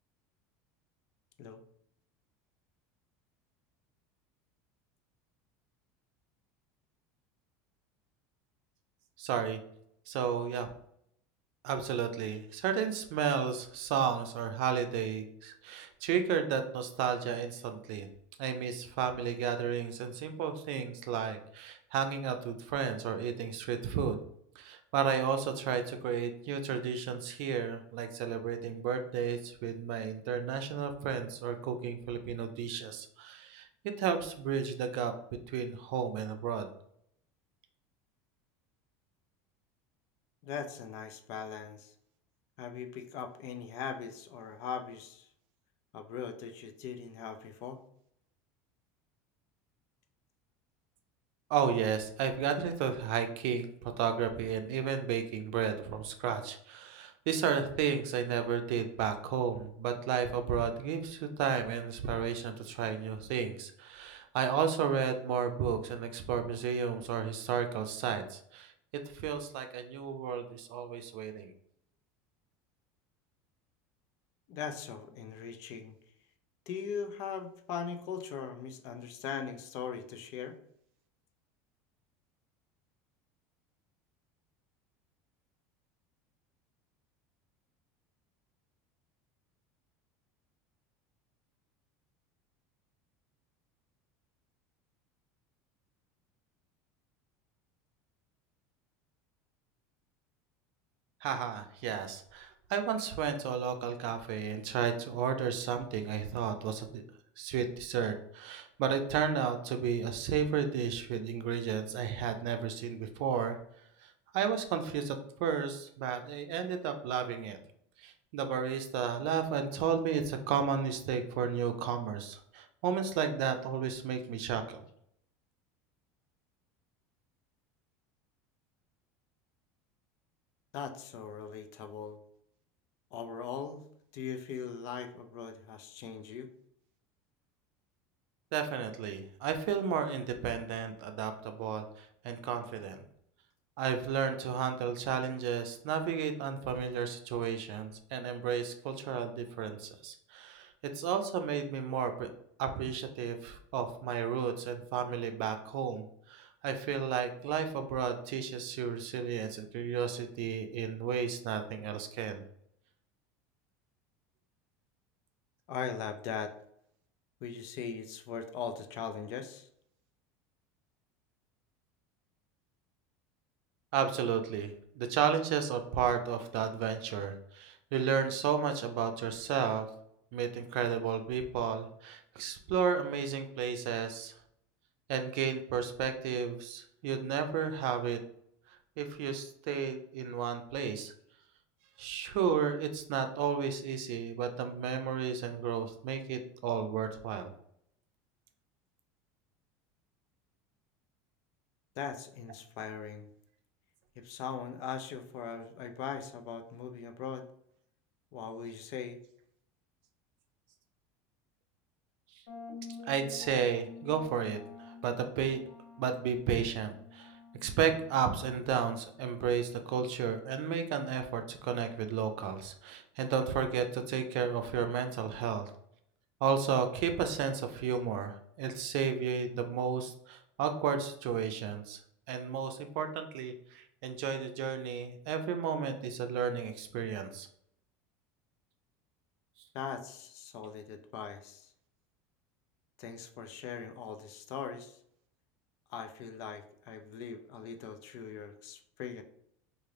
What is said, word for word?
Hello. Sorry. So, yeah, absolutely. Certain smells, songs, or holidays trigger that nostalgia instantly. I miss family gatherings and simple things like hanging out with friends or eating street food. But I also try to create new traditions here, like celebrating birthdays with my international friends or cooking Filipino dishes. It helps bridge the gap between home and abroad. That's a nice balance. Have you picked up any habits or hobbies abroad that you didn't have before? Oh, yes, I've gotten into hiking, photography, and even baking bread from scratch. These are things I never did back home, but life abroad gives you time and inspiration to try new things. I also read more books and explored museums or historical sites. It feels like a new world is always waiting. That's so enriching. Do you have funny culture or misunderstanding story to share? Haha, yes. I once went to a local cafe and tried to order something I thought was a d- sweet dessert, but it turned out to be a savory dish with ingredients I had never seen before. I was confused at first, but I ended up loving it. The barista laughed and told me it's a common mistake for newcomers. Moments like that always make me chuckle. That's so relatable. Overall, do you feel life abroad has changed you? Definitely. I feel more independent, adaptable, and confident. I've learned to handle challenges, navigate unfamiliar situations, and embrace cultural differences. It's also made me more pre- appreciative of my roots and family back home. I feel like life abroad teaches you resilience and curiosity in ways nothing else can. I love that. Would you say it's worth all the challenges? Absolutely. The challenges are part of the adventure. You learn so much about yourself, meet incredible people, explore amazing places, and gain perspectives you'd never have it if you stayed in one place. Sure, it's not always easy, but the memories and growth make it all worthwhile. That's inspiring. If someone asks you for ad- advice about moving abroad, what would you say? I'd say go for it, but a pa- but be patient. Expect ups and downs, embrace the culture, and make an effort to connect with locals. And don't forget to take care of your mental health. Also, keep a sense of humor. It'll save you the most awkward situations. And most importantly, enjoy the journey. Every moment is a learning experience. That's solid advice. Thanks for sharing all these stories. I feel like I've lived a little through your experience.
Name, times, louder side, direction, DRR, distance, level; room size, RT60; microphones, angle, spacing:
voice 1, 9.2-9.6 10.1-10.7 11.6-18.1 18.4-24.2 24.6-33.7 34.0-35.1 35.5-36.7 51.5-68.7 69.1-71.5 101.2-107.0 107.4-113.6 114.0-117.6 118.0-124.8 138.5-143.0 143.8-150.7 150.9-152.3 152.6-162.4 173.9-179.9 180.3-184.3 185.1-188.2 189.0-191.1 192.0-197.5 213.0-215.6 216.0-217.4 217.6-225.7 226.4-232.0 232.3-237.5, right 7 dB, 60° right, 8 dB, 0.5 m, -33 dB
voice 2, 40.4-41.9 42.6-45.3 45.9-47.8 74.5-75.9 76.7-80.6 130.7-132.2 133.1-133.9 134.1-136.5 165.7-166.5 167.4-169.7 202.0-203.3 204.2-207.4 208.3-209.2 239.7-241.7 243.0-245.0 245.9-249.2, left 7 dB, 45° left, 8 dB, 0.4 m, -40 dB
sound 1, 212.5-220.1, left 5 dB, 80° left, 1.1 m, -50 dB
3.7 x 2.5 x 3.2 m, 0.69 s
cardioid pair, 175°, 7 cm